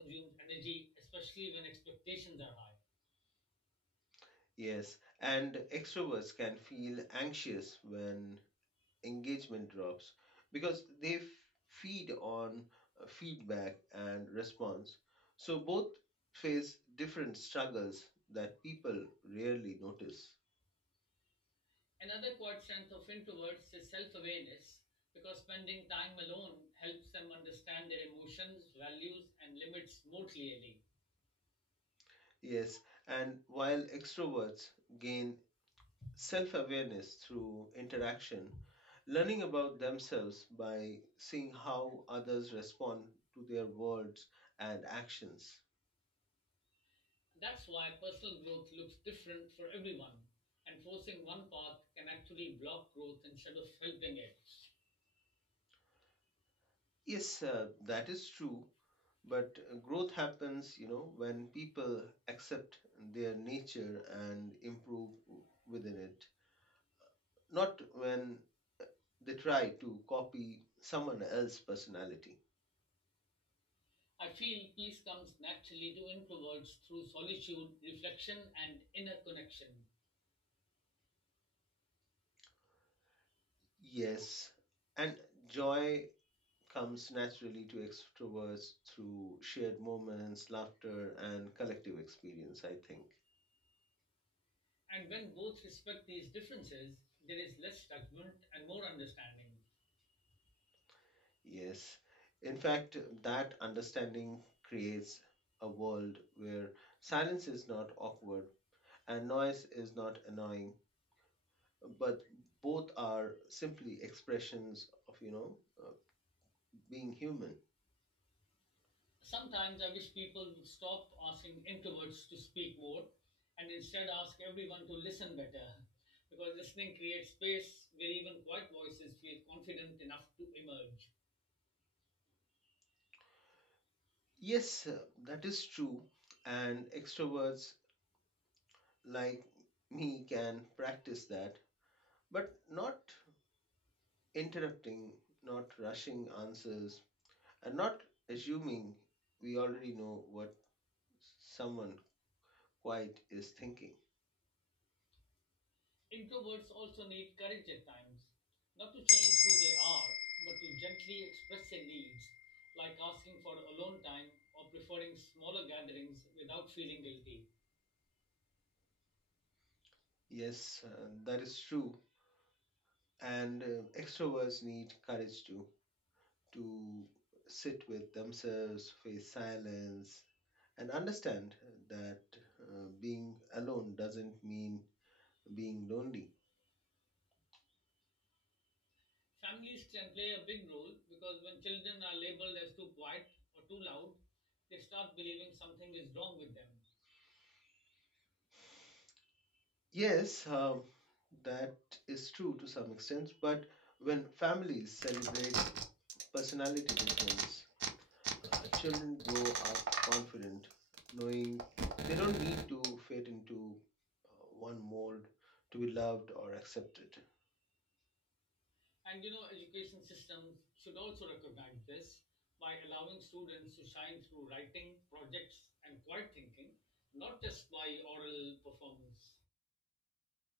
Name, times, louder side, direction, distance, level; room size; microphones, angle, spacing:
voice 1, 0.0-2.8 22.0-24.8 25.1-30.8 47.3-50.2 50.7-54.7 65.4-65.6 74.2-79.8 94.9-99.6 119.2-123.1 123.6-125.8 126.1-131.1 156.1-158.3 158.8-162.3 162.7-167.4 189.4-193.3 193.5-194.1 194.7-196.8 208.4-208.8 210.1-210.2 219.0-222.2 222.6-226.7 227.1-229.4, left 2 dB, 25° left, 0.9 m, -48 dB
voice 2, 4.2-8.4 9.0-11.4 11.7-12.6 13.0-15.0 15.4-15.8 16.3-20.3 32.1-35.3 36.2-38.5 38.8-43.1 43.4-45.6 57.1-58.6 59.2-62.6 62.9-65.4 65.7-66.1 67.5-68.4 69.2-72.3 83.8-84.5 85.0-86.1 86.7-93.0 101.4-105.2 105.6-108.5 108.8-110.7 111.8-115.9 116.7-117.5 134.4-136.0 136.4-137.7 139.0-139.4 139.9-141.5 142.3-143.2 144.3-145.1 145.4-147.0 147.4-148.0 148.3-148.9 149.4-150.5 151.2-151.9 152.8-153.9 170.3-171.9 173.2-175.6 176.5-177.0 177.4-180.2 180.8-184.8 185.5-186.2 198.5-199.0 199.9-200.9 201.3-201.7 202.1-205.7 206.3-207.7 208.1-209.8 210.0-210.6 211.1-211.6 212.1-213.7 214.3-217.2, right 1 dB, ahead, 0.8 m, -42 dB
sound 1, 159.1-162.9, left 8 dB, 45° left, 0.4 m, -33 dB
sound 2, 205.0-205.8 206.1-207.4 207.8-207.9 208.2-210.4 210.7-210.8 211.0-212.9, right 5 dB, 55° right, 0.5 m, -37 dB
3.1 x 2.1 x 3.2 m
head